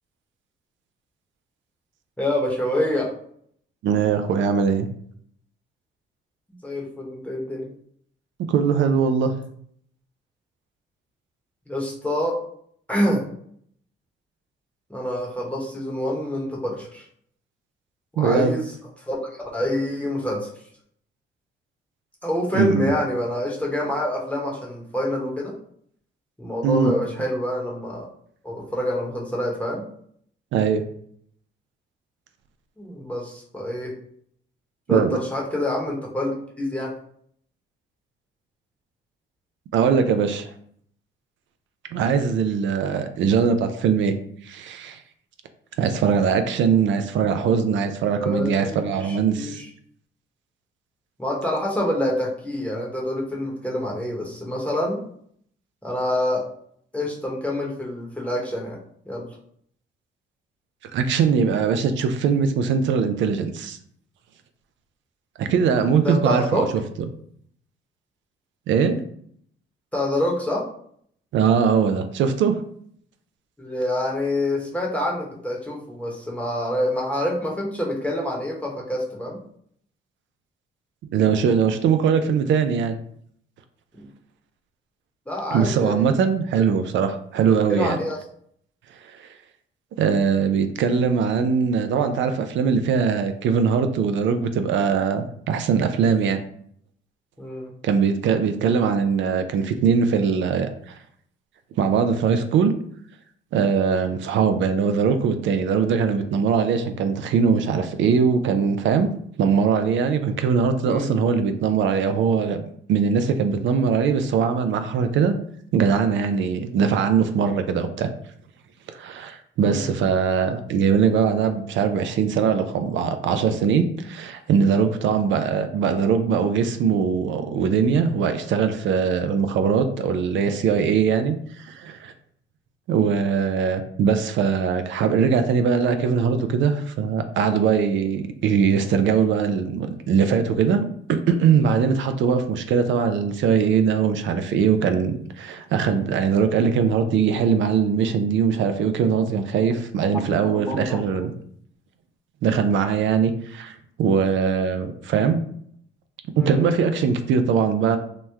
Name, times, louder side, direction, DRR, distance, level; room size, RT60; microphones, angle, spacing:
voice 1, 2.2-3.1 6.6-7.7 11.7-12.4 12.9-13.2 14.9-17.0 18.1-18.6 19.1-20.5 22.2-25.5 26.4-28.1 28.4-29.8 32.8-33.9 34.9-36.9 48.2-49.7 51.2-55.0 55.8-56.4 56.9-58.8 59.1-59.3 66.0-66.7 69.9-70.6 73.6-79.4 83.9-84.0 85.3-86.1 87.7-88.2 97.4-97.7 110.8-111.1 119.7-120.0 150.3-151.0 156.4-156.7, left 1 dB, 5° left, -3 dB, 0.9 m, -26 dB
voice 2, 3.8-4.9 8.5-9.3 18.2-18.6 22.5-23.0 26.6-26.9 30.5-30.8 34.9-35.2 39.7-40.5 41.9-44.1 44.4-45.0 45.8-49.6 60.9-63.8 65.4-66.6 68.7-69.0 71.3-72.6 81.1-83.0 85.5-88.0 89.1-89.3 90.0-96.4 97.8-100.9 101.8-102.7 103.5-109.1 109.4-112.6 112.9-115.3 115.7-118.1 118.9-132.1 132.9-151.3 152.4-155.4 156.4-158.0, right 6 dB, 70° right, 8 dB, 0.4 m, -21 dB
3.0 x 2.1 x 3.4 m, 0.64 s
cardioid pair, 90°, 20 cm